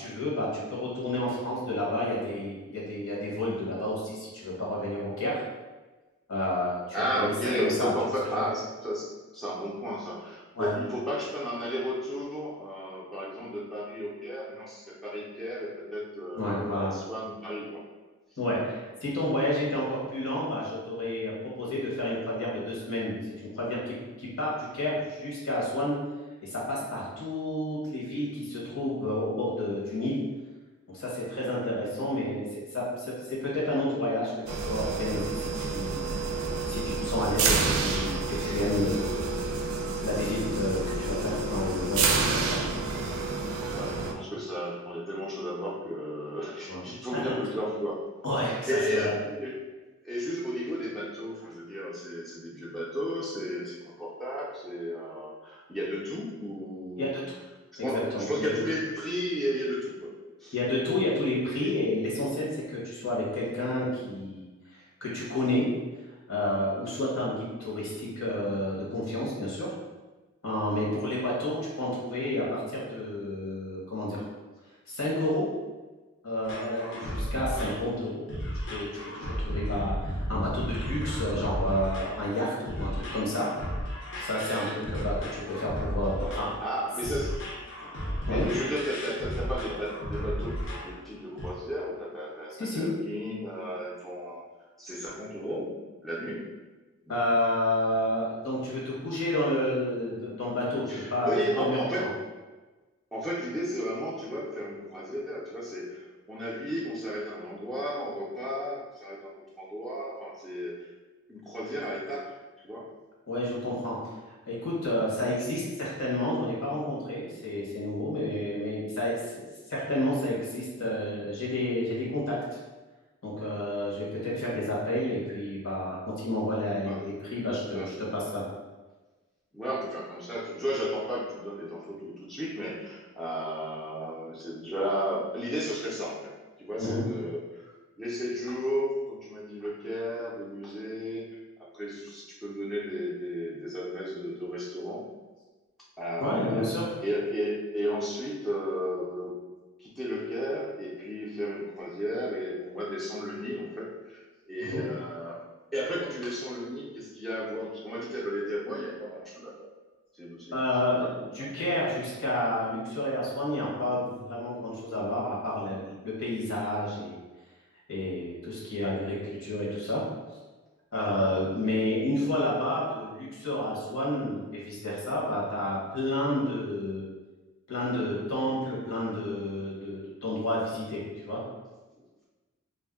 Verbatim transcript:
tu veux, bah, tu peux retourner en France de là-bas, il y a des il y a des il y a des vols de là-bas aussi si tu veux pas revenir au Caire. Heu, tu tu Ah as OK, aussi, heu, ça donc en fait ça ah, ça c c'est un bon point ça. Ouais. Faut il faut pas que je prenne un aller-retour, heu, par exemple de Paris au Caire, mais non, ce serait Paris-Caire et peut-être, Ouais, heu, voilà. Antoine-Paris, quoi. Ouais. Si ton voyage était encore plus lent, bah, je t'aurais proposé de faire une croisière de deux semaines. C'est une croisière qui qui part du Caire jusqu'à Aswan et ça passe par toutes les villes qui se trouvent, heu, au bord de du Nil. Donc ça, c'est très intéressant, mais c'est ça c'est c'est peut-être un autre voyage que tu pourras organiser si tu si tu te sens à l'aise et que tu que tu aimes, heu, la visite, heu, que tu vas faire dans le dans le futur. Ouais, je pense que ça bon, il y a tellement de choses à voir que Ouais. qu'il faut venir plusieurs fois. Ouais, Et ça et c'est heu, vrai. et et juste au niveau des bateaux, enfin, je veux dire, c'est c'est des vieux bateaux, c'est c'est confortable, c'est, heu, il y a de tout Il y a ou de tout, je pen je exactement, pense il y qu'il y a a tous les prix et il y a de tout, quoi. il y a de tout, il y a tous les prix et l'essentiel, c'est que tu sois avec quelqu'un qui que tu connais, heu, ou soit tu as un guide touristique, heu, de confiance, bien sûr. Heu, mais pour les bateaux, tu peux en trouver à partir de, comment dire? cinq euros heu, jusqu'à cinquante euros. Tu peux tu peux toujours trouver bah, un bateau de luxe, heu, genre, heu, un yacht ou un truc comme ça. Ça, c'est un truc, bah, que tu peux faire pour, heu, enfin, Ah, mais ça c mais oui? mais je veux dire, tu as tu as tu as tu as pas des bat des bateaux de type de croisière où tu as tu as tu as tu Si, as si. Delphine, heu, ils font c'est cinquante euros la nuit? Non? Heu, donc tu veux te coucher dans le le d dans le bateau, tu veux pas tu Oui, veux en dormir en fait dedans? en fait, l'idée, c'est vraiment, tu vois, de faire une croisière, tu vois? C'est on navigue, on s'arrête à un endroit, on repart, on s'arrête à un autre endroit, enfin, c'est une croisière à étapes, tu vois? Ouais, je comprends. Écoute, heu, ça existe certainement, j'en ai pas rencontré, c'est c'est nouveau, mais mais ça c certainement ça existe, heu, j'ai des j'ai des contacts, donc heu, je vais peut-être faire des appels et puis, bah, quand ils m'envoient la les Bah, les prix, bah, je te bah je te passe ça. ouais, on peut faire comme ça. Tu tu vois, j'attends pas que tu me donnes les infos tout tout de suite, mais heu, c'est déjà l'idée, ce serait ça, en fait. Tu vois, c'est Mmh. de les sept jours, comme tu m'as dit, le Caire, des musées. Après, si si tu peux me donner des des des adresses de de restaurants. Ouais, bien Heu sûr. et et et ensuite, heu, quitter le Caire et puis faire une croisière et pour moi, descendre le Nil, en fait. Et Mmh. heu et après, quand tu descends le Nil, qu'est-ce qu'il y a à voir? Parce qu'on m'a dit qu'il y avait les des rois, il y a pas grand-chose à faire. C'est c'est c'est Heu, exact ou du pas? Caire jusqu'à Luxor et Aswan, il y a pas vraiment grande chose à voir à part le le paysage et et tout ce qui est agriculture et tout ça. Euh, mais une fois là-bas, de Luxor à Aswan et vice-versa, bah, tu as plein de, plein de temples, plein de, de- de- d'endroits à visiter, tu vois.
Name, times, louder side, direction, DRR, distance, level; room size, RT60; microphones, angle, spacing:
voice 1, 0.0-5.4 6.3-7.9 8.3-8.4 10.5-10.7 16.3-16.9 18.4-26.0 26.4-30.2 30.9-36.0 36.7-39.1 40.0-42.6 46.7-46.8 47.1-47.2 48.2-49.2 57.0-57.2 57.9-58.5 60.5-64.5 65.0-65.7 66.3-69.7 70.4-74.2 74.9-75.5 76.2-78.2 78.7-78.9 79.1-83.5 84.2-86.6 88.3-88.5 92.6-92.9 97.1-102.1 113.3-114.0 114.5-122.4 123.2-128.4 136.8-137.0 146.2-146.9 154.6-154.8 160.5-161.1 161.3-167.2 167.9-170.0 170.9-177.0 177.7-181.4, left 1 dB, 75° left, -5 dB, 1.1 m, -30 dB
voice 2, 6.9-17.8 43.7-48.0 48.4-49.6 50.0-57.2 57.7-60.5 61.6-61.7 86.6-87.4 88.2-94.4 94.8-96.5 97.1-97.3 100.9-102.2 103.1-110.9 111.3-112.3 112.6-112.9 126.9-127.0 127.7-127.9 129.5-136.3 136.6-141.4 141.7-145.0 146.0-146.7 147.0-149.4 149.8-155.4 155.7-159.7 160.2-160.6 160.9-161.5, equal, ahead, -7 dB, 0.4 m, -34 dB
sound 1, 34.5-44.1, right 3 dB, 85° right, 0.4 m, -29 dB
sound 2, 76.4-91.0 91.4-91.5, equal, 55° left, 0.6 m, -34 dB
2.6 x 2.0 x 3.5 m, 1.2 s
head